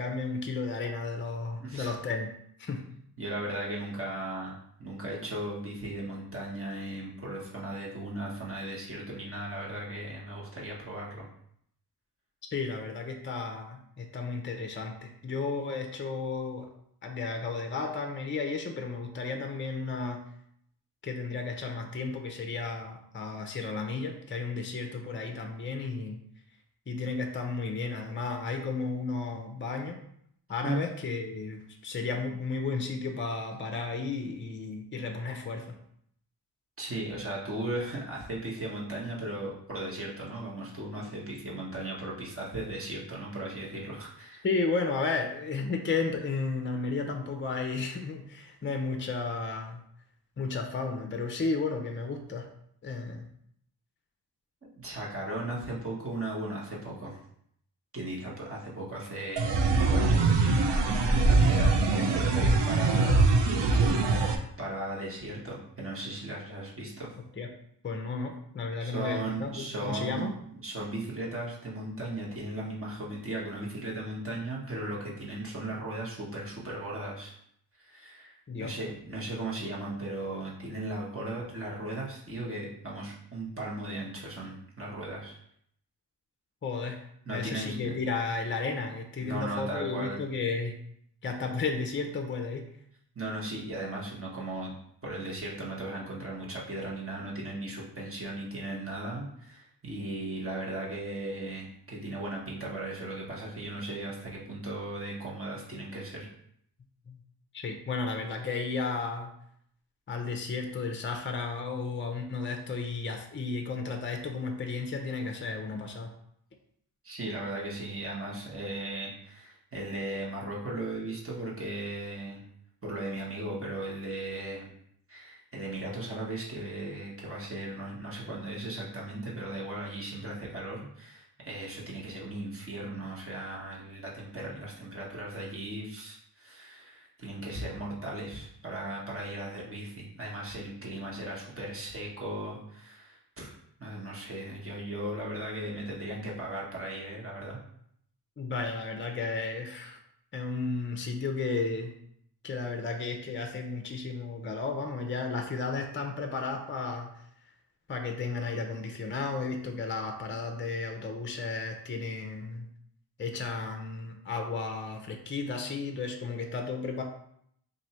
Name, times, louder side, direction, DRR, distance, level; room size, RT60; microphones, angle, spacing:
voice 1, 0.0-2.3 2.6-2.8 12.5-16.7 17.0-20.2 21.0-26.2 26.9-30.0 30.5-35.8 44.4-49.8 50.4-52.5 52.8-53.3 67.4-67.5 67.8-70.3 78.5-78.7 86.6-90.8 91.2-92.7 107.1-107.2 107.5-109.3 110.1-116.1 148.4-150.0 150.3-151.9 152.4-157.1 157.9-162.7 163.2-167.0, left 4 dB, 30° left, 4 dB, 0.5 m, -33 dB
voice 2, 1.6-1.9 3.2-11.2 30.6-30.8 36.8-44.5 54.8-57.2 57.9-63.4 64.0-67.1 68.8-70.3 70.6-77.3 77.8-85.4 87.2-87.9 89.2-90.2 93.1-94.7 95.0-106.3 117.0-122.4 122.8-124.7 125.1-147.6, right 1 dB, 30° right, -4 dB, 1.2 m, -37 dB
sound 1, 59.4-64.4, right 3 dB, 85° right, 0.6 m, -23 dB
3.1 x 2.6 x 4.2 m, 0.69 s
wide cardioid pair, 80°, 41 cm